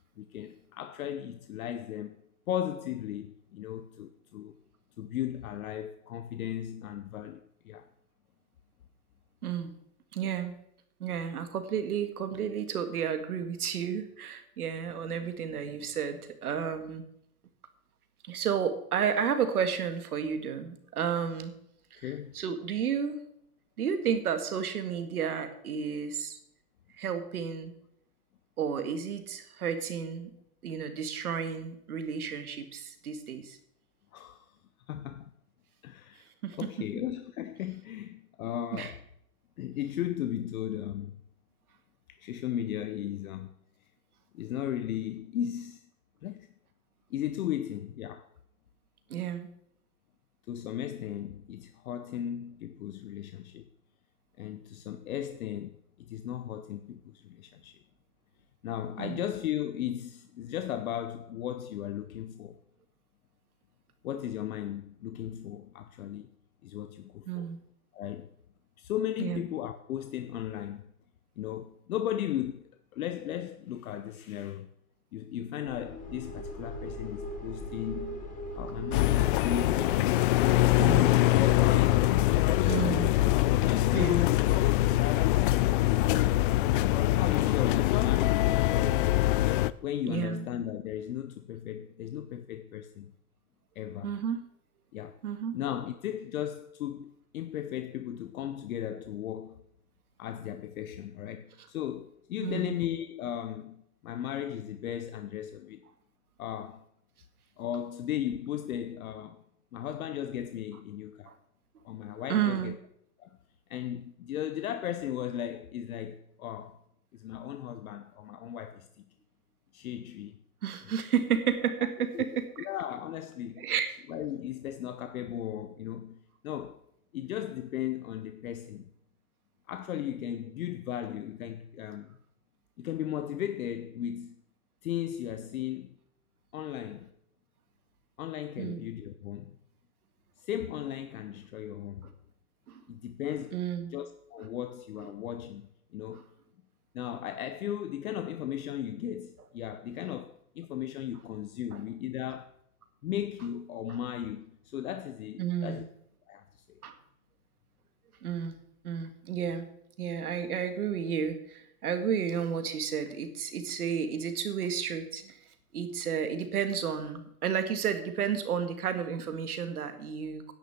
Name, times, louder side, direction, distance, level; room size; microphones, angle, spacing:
voice 1, 0.2-2.2 2.5-4.6 5.0-7.9 22.0-22.4 34.1-34.5 34.9-35.3 35.8-36.2 36.6-39.0 39.6-41.2 42.1-43.5 44.3-45.9 46.2-46.5 47.1-48.3 50.5-53.7 54.4-57.8 58.6-62.6 64.0-66.3 66.6-67.5 67.9-68.3 68.8-70.9 71.4-74.7 75.1-78.3 78.5-79.9 80.6-83.0 83.6-84.5 84.9-86.0 87.1-89.3 89.8-93.1 93.7-94.1 94.9-95.2 95.5-99.6 100.2-105.8 106.4-106.8 107.6-109.4 109.7-111.3 111.8-112.8 113.2-113.4 113.7-116.8 117.1-119.1 119.7-120.4 120.9-121.0 122.0-123.7 124.1-126.8 127.1-128.9 129.7-132.2 132.8-134.4 134.8-135.9 136.5-137.1 138.2-139.6 140.4-142.1 142.9-143.6 143.9-146.3 146.9-152.5 153.0-155.8 156.3-156.8, left 11 dB, 70° left, 0.9 m, -36 dB
voice 2, 10.1-10.5 11.0-17.0 18.2-21.5 21.9-23.2 23.8-26.4 27.0-27.7 28.6-30.3 30.6-33.6 36.1-36.7 38.7-38.9 49.1-49.5 59.0-59.3 67.3-67.6 69.2-69.4 80.8-81.1 82.7-83.2 83.9-84.2 90.0-90.5 94.0-94.4 95.2-95.6 102.4-102.8 111.3-111.4 112.3-112.8 120.6-122.7 123.6-123.9 138.6-138.8 142.7-142.8 143.5-143.9 144.4-144.5 146.1-146.2 151.7-151.8 155.4-155.9 156.8-157.0 158.2-158.5 158.8-159.7 160.0-165.4 165.7-170.5, right 8 dB, 80° right, 2.0 m, -32 dB
sound 1, 75.7-83.4, equal, 20° left, 2.7 m, -41 dB
sound 2, 78.9-89.7, left 16 dB, 40° left, 0.4 m, -24 dB
10.0 x 6.5 x 8.5 m
hypercardioid pair, 125°, 44 cm